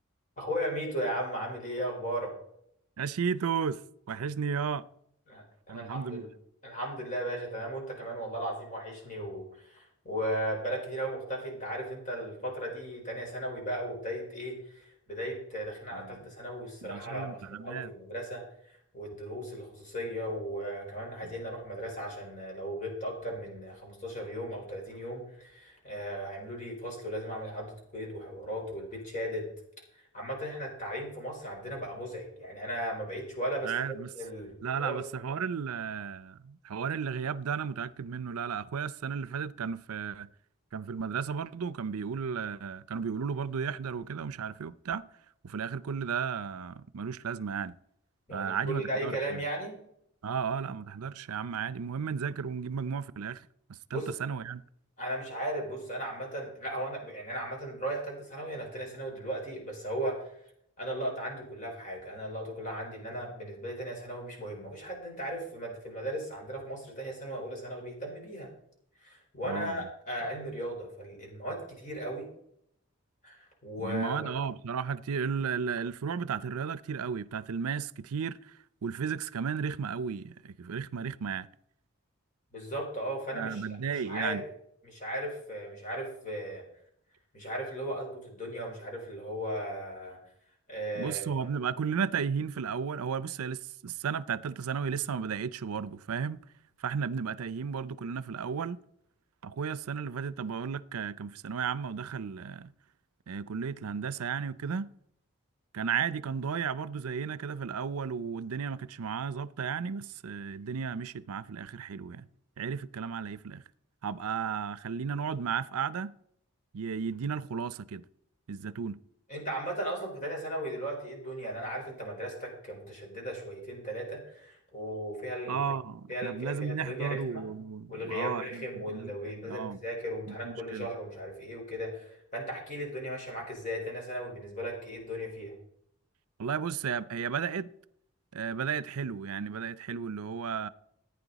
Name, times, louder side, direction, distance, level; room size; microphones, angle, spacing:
voice 1, 0.4-2.3 5.3-6.3 6.6-29.5 29.9-33.7 34.1-35.1 48.3-49.8 53.9-54.1 55.0-60.4 60.8-68.5 69.0-72.3 73.2-74.3 82.5-83.6 83.9-84.4 84.8-86.6 87.3-90.2 90.7-91.5 119.3-125.7 126.1-127.4 127.9-135.5, right 1 dB, 35° left, 4.5 m, -36 dB
voice 2, 3.0-3.8 4.1-4.8 5.7-6.2 15.9-16.2 16.8-17.9 33.6-34.1 34.6-40.3 40.7-45.1 45.4-47.7 48.3-49.4 50.2-54.6 69.5-69.9 73.8-81.5 83.3-84.4 90.9-96.4 96.8-98.8 99.4-102.7 103.3-104.9 105.7-112.3 112.6-113.6 114.0-116.2 116.7-118.0 118.5-119.0 125.5-129.2 129.4-129.8 130.3-130.9 136.4-137.7 138.3-140.7, right 6 dB, 85° right, 0.5 m, -34 dB
14.5 x 9.5 x 4.1 m
head